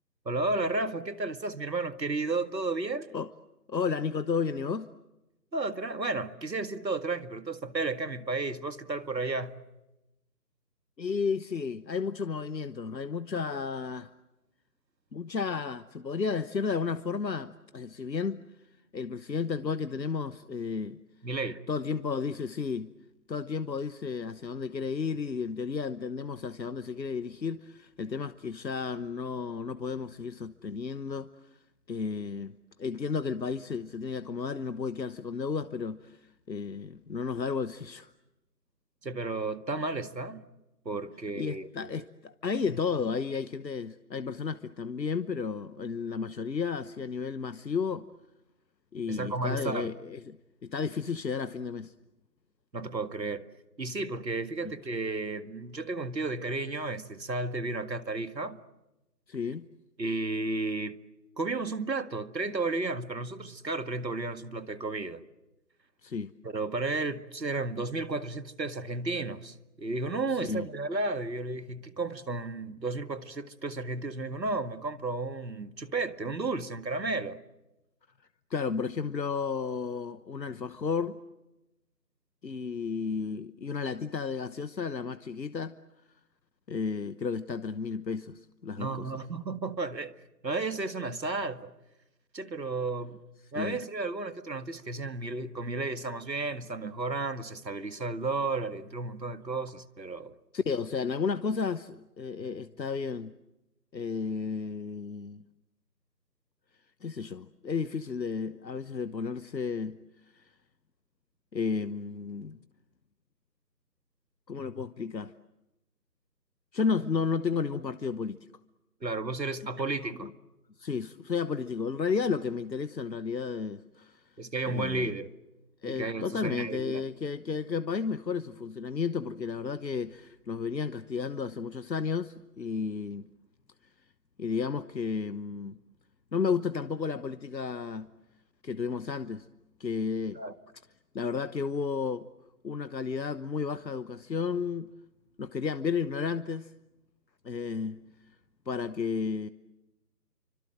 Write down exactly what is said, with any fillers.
Hola, hola Rafa, ¿qué tal estás, mi hermano querido? ¿Todo bien? Oh, hola Nico, ¿todo bien y vos? Todo tranqui. Bueno, quisiera decir todo tranqui, pero todo está pele acá en mi país. ¿Vos qué tal por allá? Y sí, hay mucho movimiento, hay mucha, mucha, se podría decir de alguna forma, eh, si bien el presidente actual que tenemos eh, Milei. todo el tiempo dice sí, todo el tiempo dice hacia dónde quiere ir y en teoría entendemos hacia dónde se quiere dirigir, el tema es que ya no, no podemos seguir sosteniendo. eh, Entiendo que el país se, se tiene que acomodar y no puede quedarse con deudas, pero eh, no nos da el bolsillo. Sí, pero tan mal está, Y porque está, está- hay de todo, hay, hay gente, hay personas que están bien, pero en la mayoría así a nivel masivo está y con está, malestar. eh, es- está difícil llegar a fin de mes. No te puedo creer. Y sí, porque fíjate que yo tengo un tío de cariño, este, en Salte, vino acá a Tarija, Sí, y comimos un plato, treinta bolivianos. Para nosotros es caro, treinta bolivianos un plato de comida. sí. Pero para él pues, eran dos mil cuatrocientos pesos argentinos. Y digo, no, está Sí, regalado. Y yo le dije, ¿qué compras con dos mil cuatrocientos pesos argentinos? Me dijo, no, me compro un chupete, un dulce, un caramelo. claro, por ejemplo, un alfajor y, y una latita de gaseosa, la más chiquita, eh, creo que está a tres mil pesos, las dos No, cosas. no, no, eso es un asalto. Che, pero había Sí. salido alguna que otra noticia que decían, "Milei- con mi ley estamos bien, está mejorando, se estabilizó el dólar, entró un montón de cosas, pero Sí, o sea, en algunas cosas eh, eh, está bien. Eh, qué sé yo, es difícil de, a veces de ponerse, eh, ¿cómo lo puedo explicar? Yo no, no, no tengo ningún partido político. claro, vos eres apolítico. Sí, soy apolítico. En realidad lo que me interesa en realidad es Es que haya un buen eh, líder y que eh, haya sostenibilidad. totalmente que, que- que el país mejore su funcionamiento porque la verdad que nos venían castigando hace muchos años y, y digamos que mm, no me gusta tampoco la política que tuvimos antes, que la verdad que hubo una calidad muy baja de educación, nos querían bien ignorantes, eh, para que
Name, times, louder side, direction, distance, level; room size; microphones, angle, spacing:
voice 1, 0.3-3.1 5.5-9.6 21.2-21.6 39.0-40.4 40.9-42.0 49.1-49.9 52.7-53.5 53.8-58.6 60.0-61.0 61.4-65.2 66.4-77.4 88.8-90.1 90.4-91.7 92.3-93.2 93.5-100.3 119.0-120.3 124.4-125.3 125.9-127.0 140.4-140.5, right 3 dB, 90° right, 2.1 m, -33 dB
voice 2, 3.7-4.9 11.0-14.1 15.1-18.4 18.9-21.0 21.7-22.9 23.3-31.3 31.9-36.2 36.5-38.1 41.4-48.1 48.9-50.4 50.6-51.9 59.3-59.7 66.0-66.3 70.3-70.7 78.5-81.2 82.4-85.7 86.7-89.1 93.6-93.8 100.5-103.3 103.9-105.4 107.0-110.0 110.3-110.4 111.5-112.6 114.5-115.3 116.7-118.4 120.0-120.3 120.8-124.2 124.7-125.1 125.8-133.3 134.4-135.8 136.3-138.1 138.6-139.5 139.8-140.4 141.1-142.3 142.6-144.9 145.4-146.7 147.4-148.0 148.7-149.5, left 5 dB, 90° left, 1.1 m, -32 dB
30.0 x 25.5 x 7.7 m
figure-of-eight pair, 170°, 49 cm